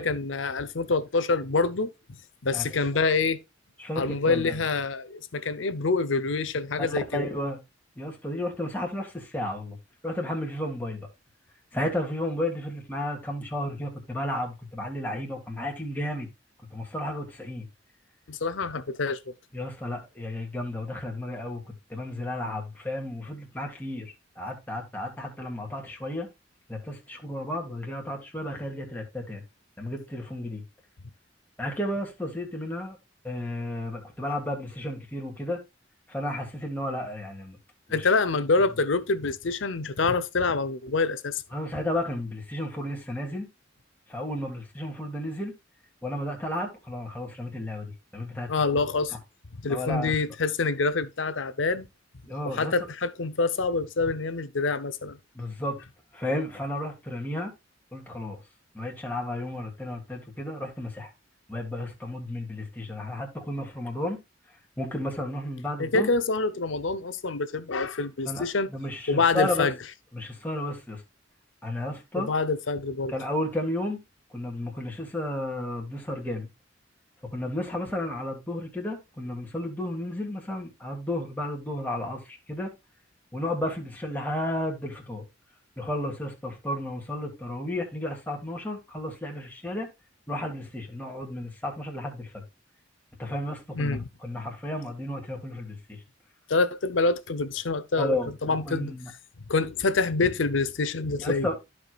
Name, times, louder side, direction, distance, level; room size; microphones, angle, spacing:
voice 1, 0.0-1.9 2.4-3.4 4.0-7.3 18.3-19.2 37.9-41.4 48.5-49.2 49.6-51.9 52.4-55.2 65.8-68.7 69.1-69.7 72.2-73.1 93.8-94.1 96.5-98.9 99.5-101.5, left 3 dB, 80° left, 0.7 m, -26 dB
voice 2, 2.5-3.0 3.8-4.6 6.8-7.6 8.0-9.8 10.0-11.1 11.7-16.3 16.7-17.7 19.5-21.6 21.9-26.3 26.7-29.4 29.8-30.6 31.6-33.0 33.2-35.6 36.1-37.6 37.9-38.1 41.5-43.5 44.1-45.5 46.0-48.5 49.7-50.1 52.3-52.7 55.3-55.8 56.1-57.5 57.9-58.4 58.7-61.1 61.5-64.2 64.8-66.1 68.3-69.7 70.1-71.0 71.6-72.3 73.1-74.0 74.3-76.5 77.3-82.7 83.3-85.3 85.8-89.9 90.3-92.4 93.2-96.0 98.0-99.1 101.2-101.6, left 1 dB, 10° left, 1.9 m, -33 dB
13.5 x 4.8 x 2.4 m
head